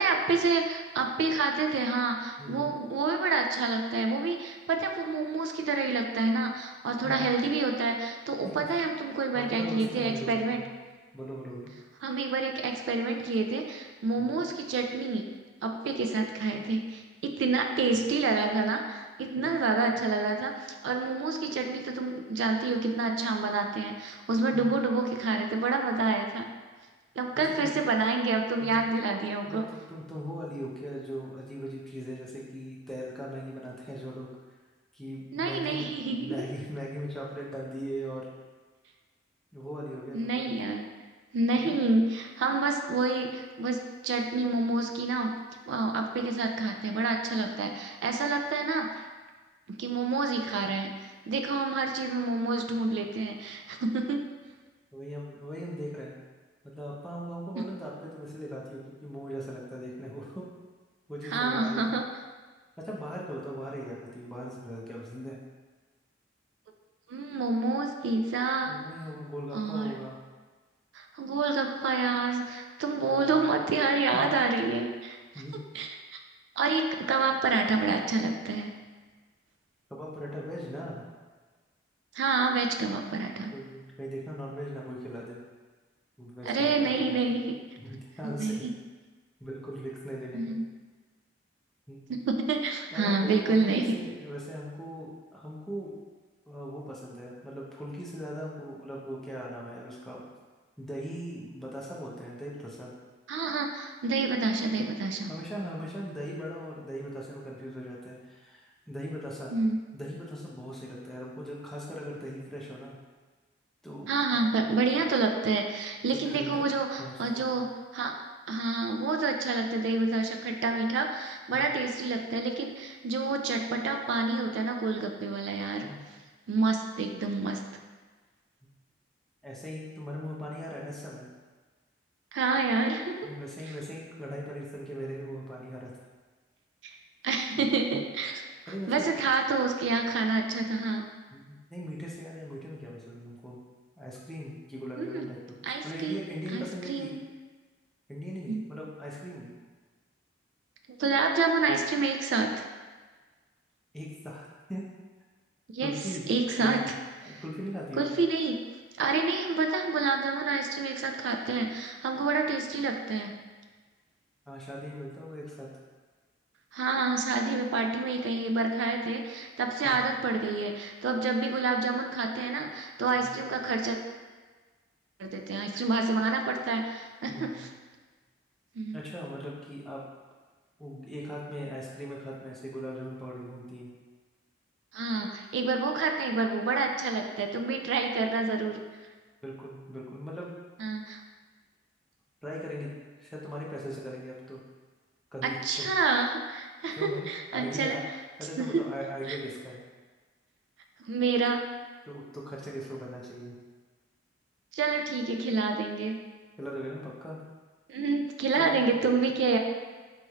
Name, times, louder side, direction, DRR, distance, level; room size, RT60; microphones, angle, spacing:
voice 1, 0.0-10.6 12.0-15.2 15.6-17.0 17.4-26.5 27.2-29.6 35.3-36.3 40.1-40.9 41.3-45.4 45.7-49.0 49.7-54.2 57.6-57.7 61.3-62.0 67.1-68.7 69.5-69.9 70.9-75.2 75.7-75.9 76.6-78.7 82.1-83.5 86.5-87.6 88.2-88.7 90.3-90.6 92.2-94.0 103.3-105.3 109.5-109.8 114.1-118.1 118.5-125.9 126.5-127.6 132.3-133.3 136.8-136.9 137.2-138.5 138.9-141.1 145.0-145.3 145.6-146.2 146.5-147.2 148.5-148.6 151.0-152.7 155.7-156.0 156.3-156.8 157.2-157.4 158.0-158.6 159.0-163.3 166.7-174.0 175.2-177.7 178.8-179.0 184.9-188.8 190.8-191.2 195.4-198.0 198.6-198.8 199.3-199.4 201.1-201.6 204.7-206.2 207.9-209.6, right 4 dB, 75° right, 4 dB, 0.3 m, -28 dB
voice 2, 2.4-2.7 7.0-7.4 8.4-8.5 9.3-10.6 11.1-11.7 14.2-14.4 19.4-19.5 24.5-24.7 27.6-27.7 28.6-28.8 29.4-34.3 34.9-38.3 39.5-40.5 41.6-41.8 54.9-56.1 56.8-60.5 61.1-61.8 62.8-65.4 68.6-70.2 73.0-73.4 74.1-74.3 75.3-75.6 79.9-81.1 83.5-85.4 86.2-87.2 87.8-88.7 89.4-90.5 91.9-92.1 92.9-96.0 96.5-100.2 100.8-102.9 104.7-104.8 105.3-109.5 109.9-113.0 113.8-114.4 116.2-116.5 117.0-117.5 121.5-121.7 125.8-126.0 129.4-131.3 133.2-135.9 137.6-137.7 138.7-139.1 141.3-143.6 144.0-147.1 148.1-149.5 153.9-154.4 154.7-154.9 155.8-156.3 156.6-156.9 157.3-158.1 164.5-165.7 169.8-170.0 173.1-173.3 177.3-177.7 178.9-180.0 180.8-183.9 189.4-190.6 192.4-192.9 193.2-194.6 195.3-195.9 196.9-198.0 198.4-199.8 202.1-203.5 206.6-207.4 208.6-208.8, equal, ahead, -6 dB, 0.6 m, -39 dB
4.1 x 3.1 x 2.4 m, 1.3 s
head